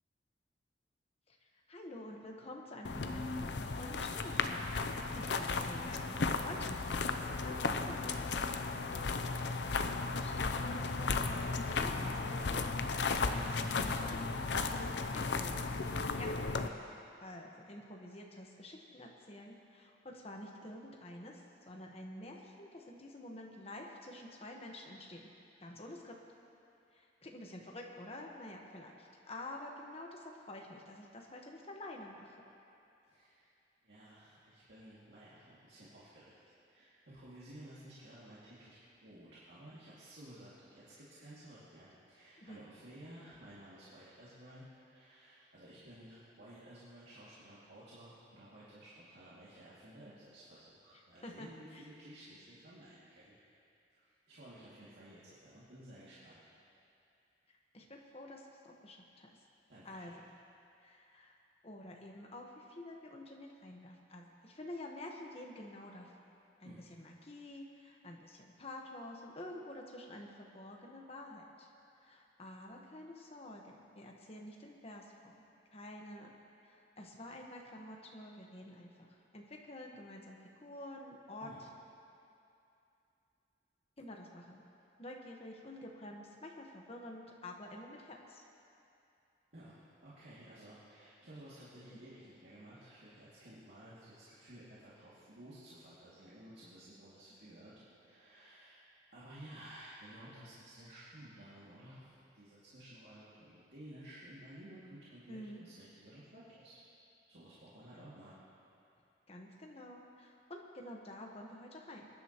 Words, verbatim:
Hallo und willkommen zu einem neuen Podcast bei Gespräche. Ich bin Antonia und heute wollen wir über Wörter sprechen. Da steht nämlich vor mir ein Thema und ja, also improvisiertes Geschichtenerzählen. Und zwar nicht irgendeines, sondern ein Märchen, das in diesem Moment live zwischen zwei Menschen entsteht. Ganz ohne Skript. Klingt ein bisschen verrückt, oder? Naja, vielleicht. Aber genau deshalb freue ich mich, dass ich das heute nicht alleine mache. Ja, ich bin, naja, ein bisschen aufgeregt. Improvisieren ist nicht gerade mein täglich Brot, aber ich hab's zugesagt und jetzt gibt's kein Zurück mehr. Hallo Ophelia, mein Name ist Wyatt Ezra. Also ich bin Wyatt Ezra, Schauspieler und Autor oder heute spontaner Märchenerfinder im Selbstversuch. Mal sehen, wie viele Klischees wir vermeiden können. Ich freue mich auf jeden Fall hier zu sein und bin sehr gespannt. Ich bin froh, dass du es auch geschafft hast. Also, Dankeschön. oder eben auch, wie viele wir unter mit reinwerfen. Also, ich finde ja, Märchen leben genau davon. Ein Hm. bisschen Magie, ein bisschen Pathos und irgendwo dazwischen eine verborgene Wahrheit. Aber keine Sorge, wir erzählen nicht in Versform. Keine Es war einmal Klamotte, wir reden einfach. Entwickeln, gemeinsam Figuren, Hm. Ort, Kinder das machen. Neugierig, ungebremst, manchmal verwirrend, aber immer mit Herz. Ja, okay, also ich habe sowas tatsächlich ewig nicht mehr gemacht. Vielleicht als Kind mal so das Gefühl, einfach drauf loszufantasieren, ohne zu wissen, wo das führt. Aber ja, genau das ist sehr spannend daran, oder? Diese Zwischenräume, wo Ideen entstehen, weil niemand kontrolliert, Hm, was richtig oder falsch ist. Sowas braucht man halt auch mal. ganz genau. Und genau da wollen wir heute rein.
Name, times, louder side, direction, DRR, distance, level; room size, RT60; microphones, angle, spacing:
voice 1, 1.7-8.3 10.2-14.2 15.1-15.6 15.9-16.3 16.6-16.9 17.2-21.3 21.7-25.3 25.6-26.1 26.9-32.4 42.4-42.6 51.2-51.8 57.7-59.3 59.8-60.1 60.8-61.3 61.6-66.1 66.6-71.7 72.0-75.5 75.7-76.3 76.6-81.5 84.0-84.6 85.0-88.4 91.9-92.0 105.3-105.6 107.9-108.1 109.3-112.1, left 1 dB, 35° left, 0 dB, 1.3 m, -49 dB
sound 1, 2.8-16.7, left 4 dB, 70° left, 0.6 m, -35 dB
voice 2, 33.1-33.5 33.8-36.3 36.7-53.4 53.9-56.4 59.7-60.2 66.6-66.9 81.4-81.6 89.5-97.7 98.0-98.8 99.1-106.8 107.3-108.4, right 1 dB, 70° right, -11 dB, 2.4 m, -54 dB
23.0 x 11.0 x 3.1 m, 2.7 s
head